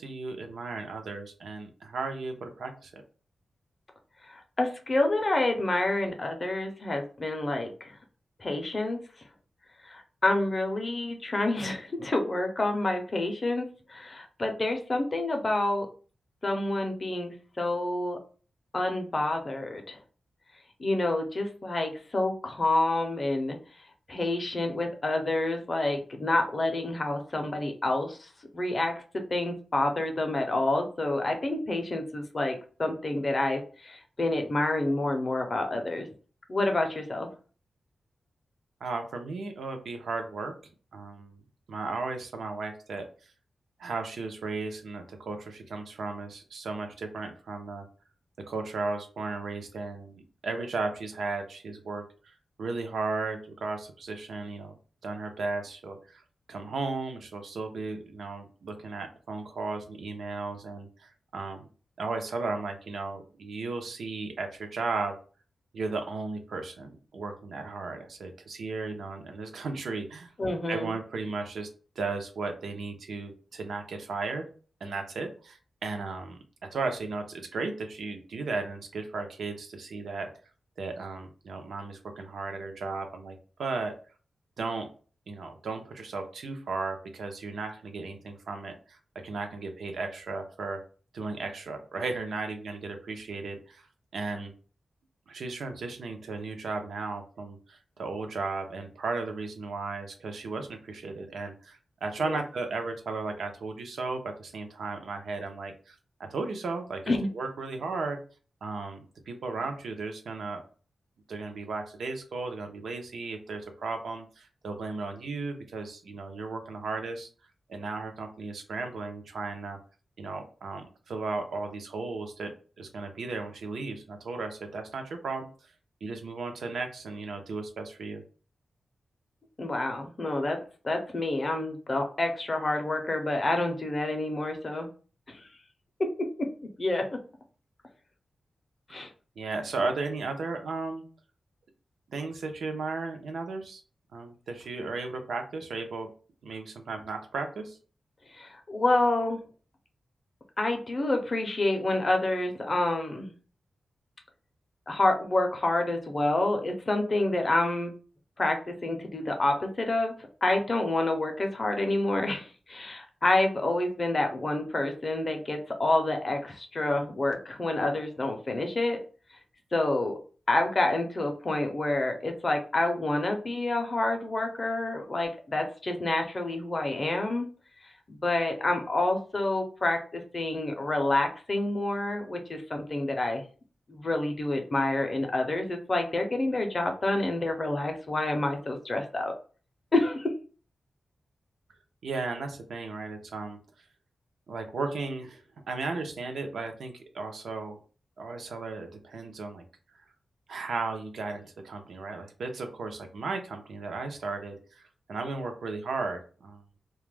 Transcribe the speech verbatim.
do you admire in others, and how are you able to practice it? A skill that I admire in others has been like patience. I'm really trying to work on my patience, but there's something about someone being so unbothered, you know, just like so calm and patient with others, like not letting how somebody else reacts to things bother them at all. So I think patience is like something that I've been admiring more and more about others. What about yourself? Uh, for me, it would be hard work. Um, my I always tell my wife that how she was raised and that the culture she comes from is so much different from the the culture I was born and raised in. Every job she's had, she's worked really hard, regardless of position, you know, done her best. She'll come home and she'll still be, you know, looking at phone calls and emails. And um, I always tell her, I'm like, you know, you'll see at your job, you're the only person working that hard. I said, because here, you know, in, in this country, Mhm. everyone pretty much just does what they need to to not get fired, and that's it. And um, I told her, I said, you know, it's it's great that you do that, and it's good for our kids to see that that um, you know, mom is working hard at her job. I'm like, but don't you know, don't put yourself too far because you're not going to get anything from it. Like you're not going to get paid extra for doing extra, right? Or not even going to get appreciated. And she's transitioning to a new job now from the old job, and part of the reason why is because she wasn't appreciated, and I try not Yeah. to ever tell her, like, "I told you so," but at the same time, in my head, I'm like, "I told you so." Like, if you work really hard, um, the people around you, they're just gonna they're gonna be lackadaisical, they're gonna be lazy. If there's a problem, they'll blame it on you because, you know, you're working the hardest, and now her company is scrambling, trying to, you know, um, fill out all these holes that is gonna be there when she leaves. And I told her, I said, "That's not your problem. You just move on to the next and, you know, do what's best for you." Wow. No, that's that's me. I'm the extra hard worker, but I don't do that anymore, so yeah. Yeah. So are there any other um things that you admire in others? Um, that you are able to practice or able maybe sometimes not to practice? Well, I do appreciate when others um hard work hard as well. It's something that I'm practicing to do the opposite of. I don't want to work as hard anymore. I've always been that one person that gets all the extra work when others don't finish it. So I've gotten to a point where it's like I want to be a hard worker. Like that's just naturally who I am, but I'm also practicing relaxing more, which is something that I really do admire in others. It's like they're getting their job done and they're relaxed. Why am I so stressed out? Yeah, and that's the thing, right? It's um like working, I mean, I understand it, but I think also I always tell her it depends on like how you got into the company, right? Like if it's of course like my company that I started and I'm gonna work really hard. Um,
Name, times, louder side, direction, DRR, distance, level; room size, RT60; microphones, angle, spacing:
voice 1, 0.0-3.0 38.8-40.6 40.9-41.4 41.7-43.1 43.8-47.9 48.5-54.8 55.0-56.2 56.5-61.7 62.0-65.2 65.7-70.3 70.7-71.7 72.0-74.5 74.8-80.3 80.8-83.9 84.6-84.9 85.3-90.8 91.1-93.9 94.1-94.5 95.3-108.2 108.6-110.6 111.3-117.3 117.7-119.8 120.2-125.5 126.0-128.2 139.4-141.0 142.1-143.8 144.1-146.1 146.4-147.8 192.0-193.6 194.5-197.8 198.2-199.7 200.5-206.6, right 3 dB, 90° right, 5 dB, 0.5 m, -35 dB
voice 2, 4.3-8.0 8.4-9.0 9.8-15.9 16.4-18.2 18.7-20.0 20.8-23.6 24.1-28.3 28.5-36.1 36.5-37.3 70.4-70.9 102.2-102.4 107.1-107.3 129.6-130.6 130.8-134.9 135.3-135.5 136.8-137.0 138.9-139.1 148.3-149.4 150.6-153.3 154.9-157.9 158.4-160.1 160.4-169.0 169.7-170.1 170.5-177.5 178.1-183.4 183.9-189.3 189.9-190.3, left 2 dB, 30° left, 4 dB, 0.5 m, -28 dB
2.2 x 2.0 x 3.1 m, 0.39 s
wide cardioid pair, 165°, 0 cm